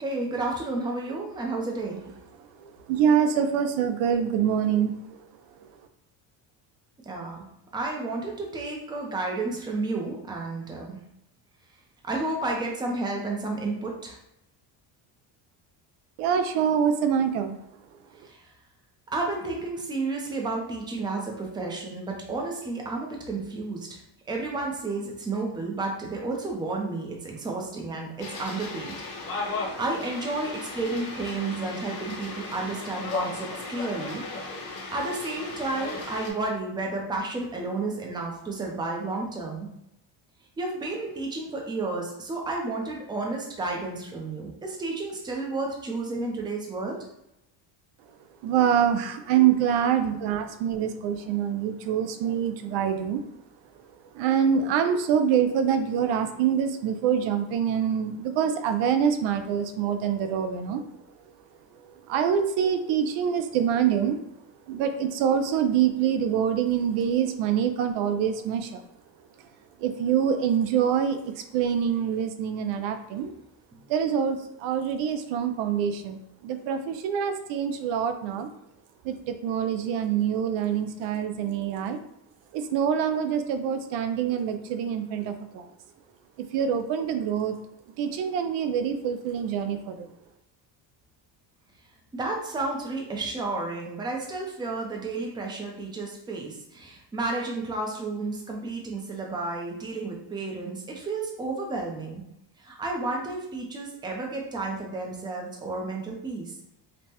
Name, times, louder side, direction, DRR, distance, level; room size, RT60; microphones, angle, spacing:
voice 1, 0.0-2.0 7.0-7.5 7.7-11.0 12.0-14.2 18.1-18.5 19.1-28.9 29.4-34.2 34.9-39.7 40.6-47.0 50.0-50.4 73.7-73.8 92.1-102.2 102.6-106.5, right 3 dB, 10° right, 0 dB, 0.5 m, -32 dB
voice 2, 2.6-4.9 16.2-17.6 48.4-53.2 54.1-60.8 62.1-64.2 64.7-68.8 69.8-71.2 71.5-73.3 73.9-76.2 76.4-78.5 79.0-82.0 82.5-85.6 86.5-87.6 88.0-90.1, right 8 dB, 80° right, 7 dB, 0.6 m, -25 dB
sound 1, 28.2-36.3, left 3 dB, 45° left, 1.0 m, -36 dB
5.2 x 2.1 x 2.8 m, 0.82 s
cardioid pair, 155°, 45 cm